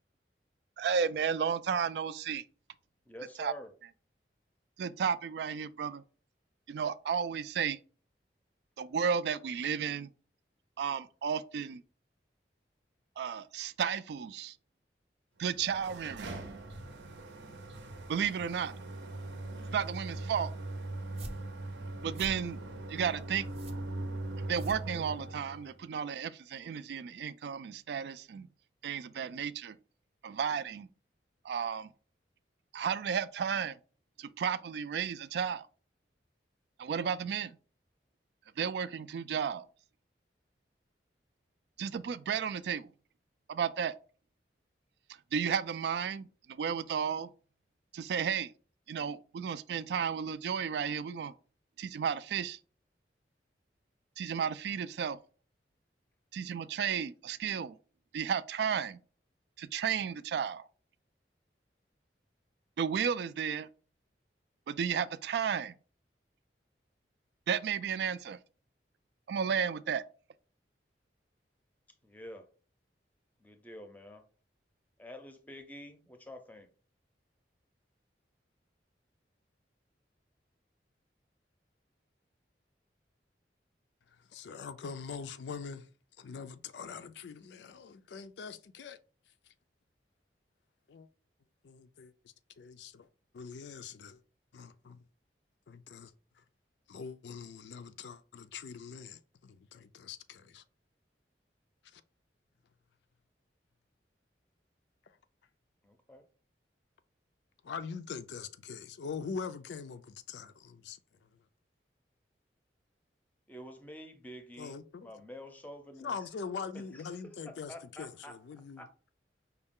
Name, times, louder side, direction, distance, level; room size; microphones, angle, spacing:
voice 1, 0.8-2.4 3.4-3.5 4.8-6.0 6.7-7.8 8.8-10.1 10.8-11.8 13.2-14.6 15.4-16.3 18.1-18.7 19.7-20.5 22.0-22.6 22.9-23.5 24.5-28.5 28.8-29.8 30.2-30.9 31.4-31.9 32.7-33.8 34.2-35.7 36.8-37.6 38.6-39.7 41.8-42.9 43.5-43.9 45.3-47.3 47.9-48.5 48.9-51.3 51.8-52.6 54.2-55.2 56.3-57.8 58.1-59.0 59.6-60.7 62.8-63.7 64.7-65.7 67.5-68.4 69.3-70.0, right 7 dB, 65° right, 0.3 m, -33 dB
voice 2, 3.1-3.7 72.0-72.5 73.4-74.2 75.0-76.7 105.8-106.2 113.5-116.2 116.7-118.4 118.8-118.9, left 1 dB, 10° left, 0.6 m, -48 dB
sound 1, 15.5-25.8, right 2 dB, 85° right, 0.7 m, -41 dB
sound 2, 21.0-25.5, right 1 dB, 35° right, 0.6 m, -49 dB
voice 3, 84.3-85.9 86.2-89.0 90.9-91.1 91.6-92.1 92.6-93.1 93.3-94.2 94.5-95.0 95.7-96.1 96.9-100.6 101.9-102.0 105.1-105.2 107.6-111.0 114.6-115.1 116.0-118.8, left 5 dB, 75° left, 0.4 m, -43 dB
5.3 x 2.3 x 3.6 m
head